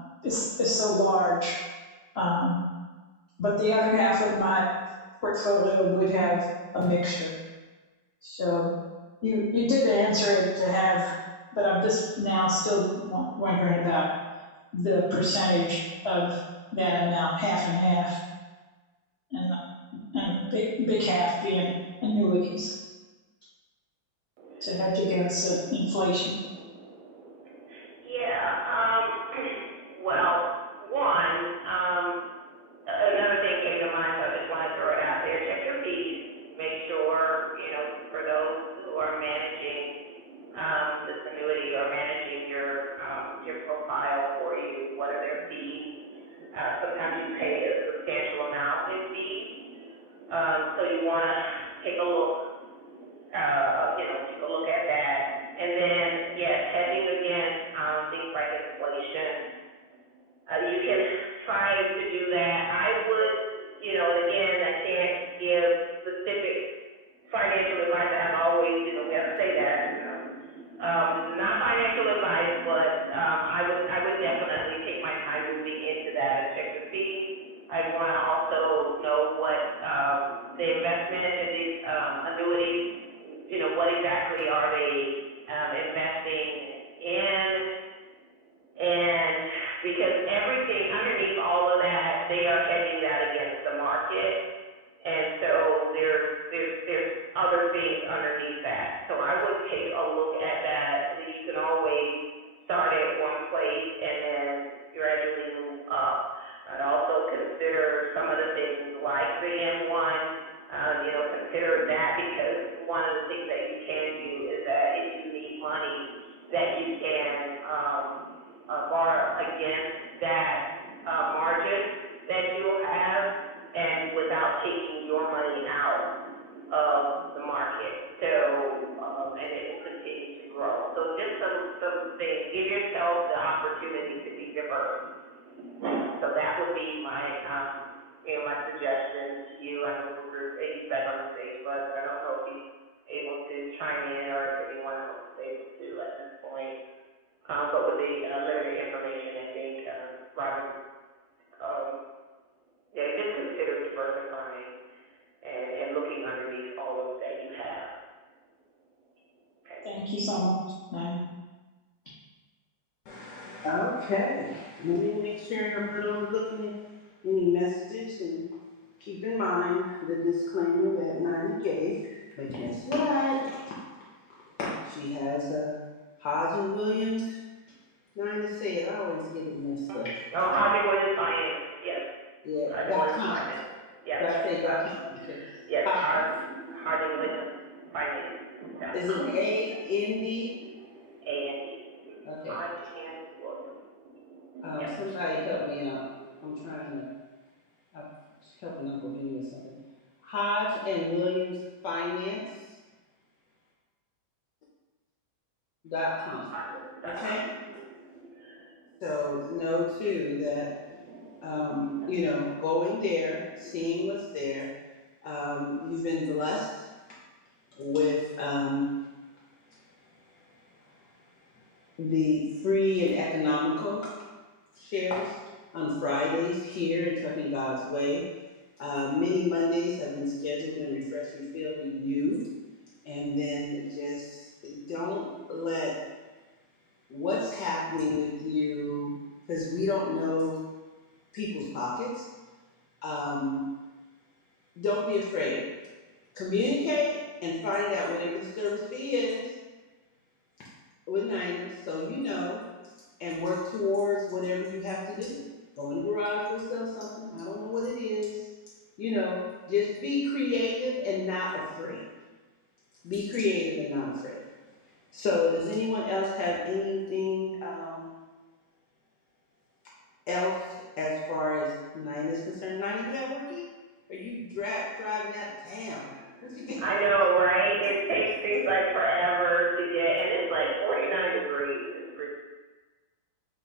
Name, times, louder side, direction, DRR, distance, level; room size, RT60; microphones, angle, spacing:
voice 1, 0.2-1.5 2.1-2.6 3.4-4.6 5.2-6.4 6.7-7.3 8.2-8.7 9.2-11.1 11.5-14.0 14.7-15.8 16.0-16.4 16.7-18.2 19.3-19.6 20.1-21.7 22.0-22.7 24.6-26.2 159.8-160.5 160.9-161.2, left 1 dB, 90° left, -7 dB, 0.5 m, -25 dB
voice 2, 24.4-24.9 26.5-32.3 32.8-59.4 60.5-65.7 66.0-66.6 67.3-85.1 85.5-87.6 88.7-94.4 95.0-97.0 97.3-102.2 102.7-104.7 104.9-110.3 110.7-118.3 118.6-135.1 135.4-138.0 138.2-142.6 143.1-145.5 145.8-146.7 147.4-150.7 151.6-152.0 152.9-154.7 155.4-157.9 159.7-159.9 179.9-180.0 180.3-182.0 182.7-183.6 184.0-184.7 185.2-186.2 186.5-189.5 190.5-192.2 192.5-193.8 194.3-194.9 196.1-196.2 206.5-207.3 208.4-208.6 211.1-211.5 212.0-212.1 276.1-282.3, right 3 dB, 80° right, -2 dB, 1.4 m, -29 dB
voice 3, 163.1-166.7 167.2-168.4 169.0-173.7 174.6-175.8 176.2-177.4 178.2-180.2 182.4-183.4 184.2-185.4 185.8-186.2 188.9-190.5 192.2-192.6 194.6-196.0 196.4-197.1 197.9-198.0 198.4-199.6 200.2-202.5 205.8-206.5 207.0-207.4 209.0-210.7 211.4-214.7 215.2-216.9 217.7-218.9 222.0-224.1 224.7-225.3 225.7-228.2 228.8-232.4 233.0-235.9 237.1-239.1 239.5-240.6 241.3-242.3 243.0-243.6 244.8-245.6 246.3-249.5 251.1-252.6 253.2-255.4 255.8-258.5 259.0-259.4 259.7-262.1 263.0-264.4 265.1-268.1 270.3-273.7 274.1-276.1 276.4-276.8, left 3 dB, 70° left, -5 dB, 1.3 m, -30 dB
3.4 x 3.3 x 4.0 m, 1.2 s
omnidirectional pair, 2.1 m